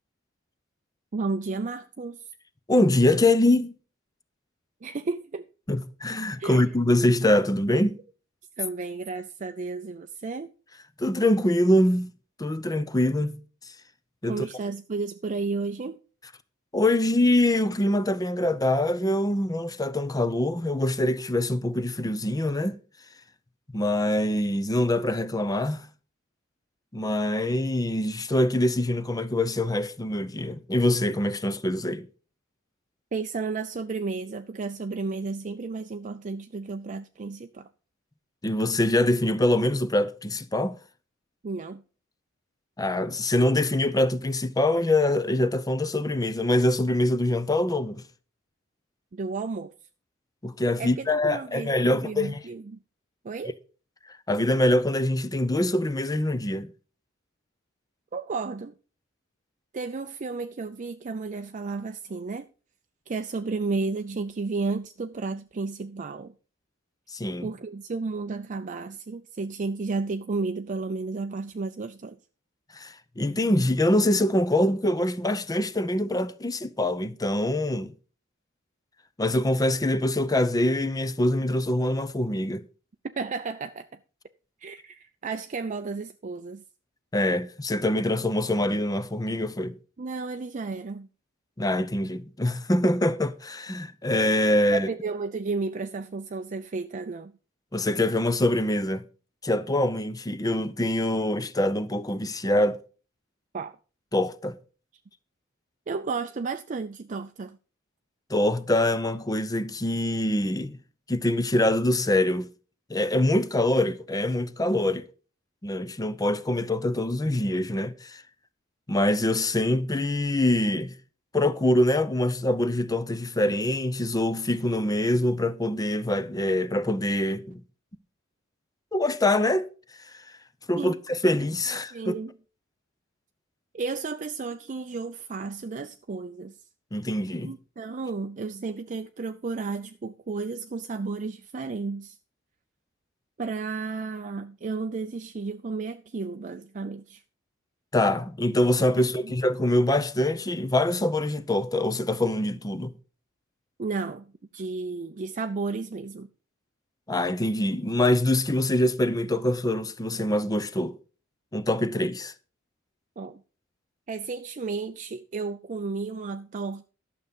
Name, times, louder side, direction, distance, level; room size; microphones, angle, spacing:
voice 1, 1.1-2.3 4.8-5.5 6.4-6.7 8.6-10.5 14.3-16.0 33.1-37.7 41.4-41.8 49.1-49.7 50.8-52.8 53.2-53.6 58.1-58.7 59.7-62.5 63.1-66.3 67.4-72.2 83.2-83.9 84.6-86.6 90.0-91.1 94.7-97.3 103.5-103.8 105.9-107.6 130.8-131.0 131.7-132.3 133.7-136.6 137.4-142.2 143.4-147.2 148.9-149.3 153.8-154.2 154.5-156.3 163.2-163.4 164.1-166.8, right 4 dB, 40° right, 0.5 m, -33 dB
voice 2, 2.7-3.7 5.7-8.0 11.0-12.1 12.4-13.4 14.2-14.5 16.7-22.8 23.7-25.9 26.9-32.1 38.4-40.8 42.8-48.0 50.4-52.4 54.1-56.7 67.1-67.5 72.7-77.9 79.2-82.7 87.1-89.8 91.6-94.9 97.7-99.0 99.4-102.8 104.1-104.6 108.3-110.8 111.1-112.5 112.9-115.1 115.6-118.2 118.9-120.9 121.3-127.6 128.9-129.7 130.1-130.2 130.7-132.1 136.9-137.5 147.9-152.9 157.1-161.0 161.5-162.3, left 1 dB, 20° left, 0.7 m, -24 dB
12.0 x 6.8 x 5.2 m
head